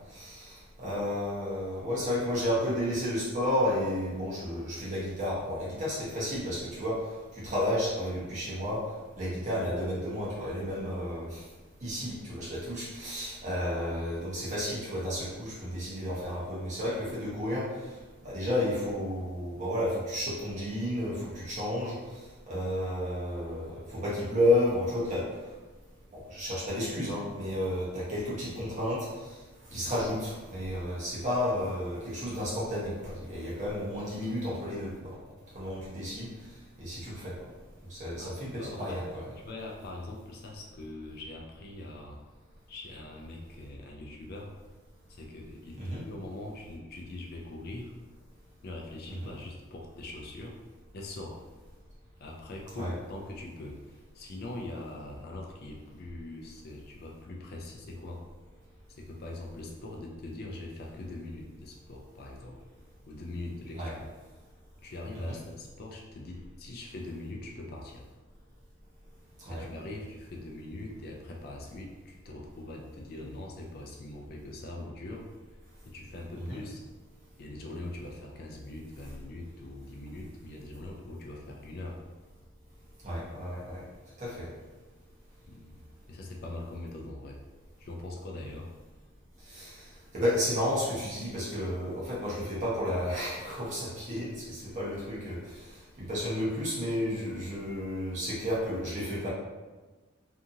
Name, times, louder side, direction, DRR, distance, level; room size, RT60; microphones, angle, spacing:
voice 1, 0.1-7.0 7.3-8.8 9.2-11.4 11.8-17.7 18.2-21.9 22.5-25.2 26.1-29.3 29.7-35.2 35.5-36.3 36.8-37.3 37.9-39.2 45.8-46.0 49.2-49.3 52.8-52.9 63.7-63.9 65.3-65.4 69.5-69.7 76.5-76.6 83.0-83.8 84.2-84.5 89.4-89.9 90.1-95.7 96.0-99.3, left 1 dB, 30° right, -8 dB, 0.9 m, -32 dB
voice 2, 38.2-39.0 39.4-42.2 42.7-44.5 45.1-47.9 48.6-50.6 50.9-51.4 52.2-58.2 58.9-62.6 63.1-64.1 64.8-68.1 69.5-75.3 75.9-76.8 77.4-82.0 85.5-85.7 86.1-87.4 87.8-88.7, left 2 dB, 45° left, 0 dB, 0.3 m, -42 dB
2.7 x 2.5 x 2.7 m, 1.3 s
head